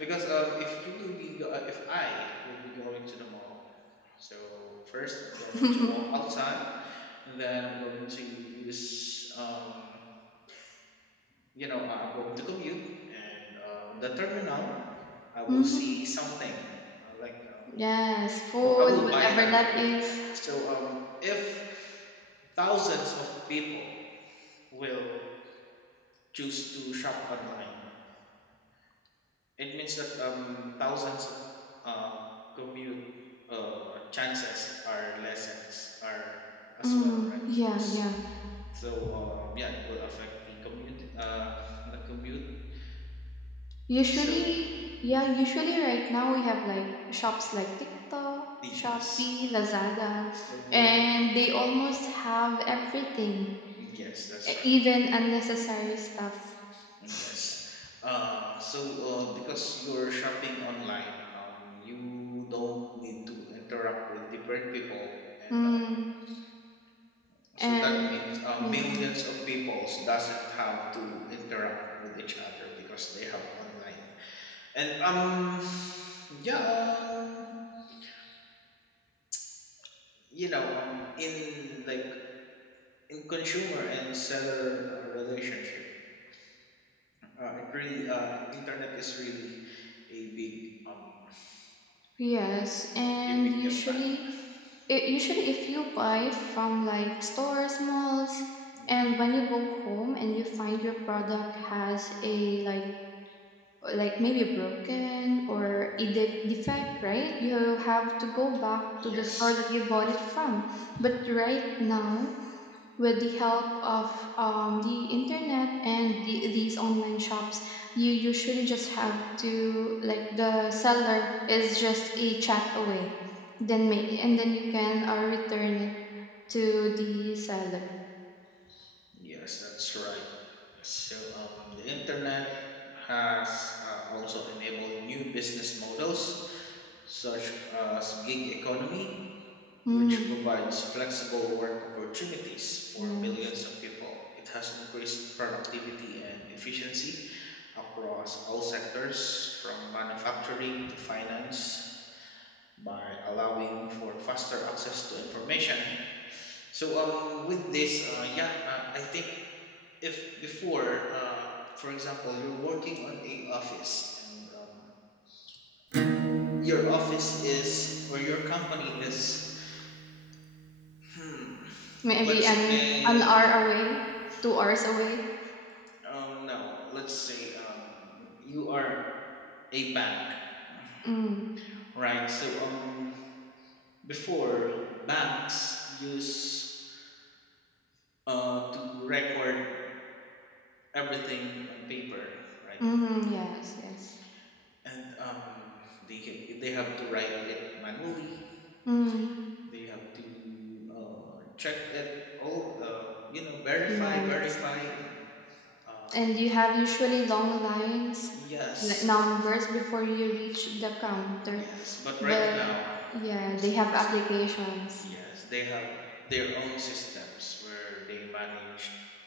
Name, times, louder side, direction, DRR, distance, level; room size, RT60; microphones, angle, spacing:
voice 1, 0.0-3.6 4.0-10.0 10.5-10.7 11.5-12.8 13.1-14.8 15.3-16.7 17.0-17.7 18.6-19.5 20.1-21.0 21.2-22.1 22.6-24.0 24.3-25.3 26.3-28.0 29.6-31.3 31.8-32.1 32.5-33.0 33.4-36.4 36.7-37.4 37.8-38.0 38.3-38.4 38.7-42.4 42.7-43.0 44.1-44.4 48.6-49.3 50.3-50.9 53.8-54.6 56.7-65.8 66.4-66.5 67.5-77.5 77.8-78.4 80.3-82.0 83.1-85.8 86.3-86.5 87.4-90.6 90.8-91.7 93.2-93.3 93.6-94.0 94.2-94.8 98.7-99.1 109.0-109.5 128.7-130.2 130.8-132.7 132.9-139.1 139.9-144.2 144.4-151.9 152.1-152.5 152.8-159.3 160.0-161.5 161.8-164.8 165.3-165.6 166.6-170.0 171.0-173.3 174.3-174.5 176.0-179.0 179.7-180.2 180.7-181.2 181.6-183.3 183.6-183.7 184.0-187.1 188.3-189.7 190.9-192.8 194.1-194.5 194.8-198.5 199.7-202.0 202.4-205.2 205.9-206.2 208.3-209.1 211.4-213.3 213.6-213.7 215.0-216.0 216.2-218.9, left 2 dB, 60° left, 0 dB, 0.9 m, -35 dB
voice 2, 5.3-5.9 10.5-10.7 15.5-16.0 17.7-20.4 36.8-38.2 43.9-44.8 45.0-47.7 48.1-48.4 48.7-53.5 53.8-54.0 54.4-56.5 57.1-57.4 65.5-66.1 67.6-68.1 68.6-69.0 92.2-94.2 94.9-98.4 98.9-102.8 103.8-112.6 113.0-123.1 123.6-127.9 139.9-140.3 143.0-143.5 172.0-174.1 174.4-175.5 181.0-181.4 192.8-194.1 198.9-199.3 203.9-204.3 206.1-208.3 208.8-212.6 213.1-215.1, left 1 dB, 20° left, 3 dB, 0.5 m, -28 dB
sound 1, 38.1-45.0, left 1 dB, 45° right, 0.8 m, -45 dB
Acoustic guitar / Strum, 165.9-171.2, right 5 dB, 80° right, 0.3 m, -35 dB
9.5 x 3.6 x 5.3 m, 2.5 s
head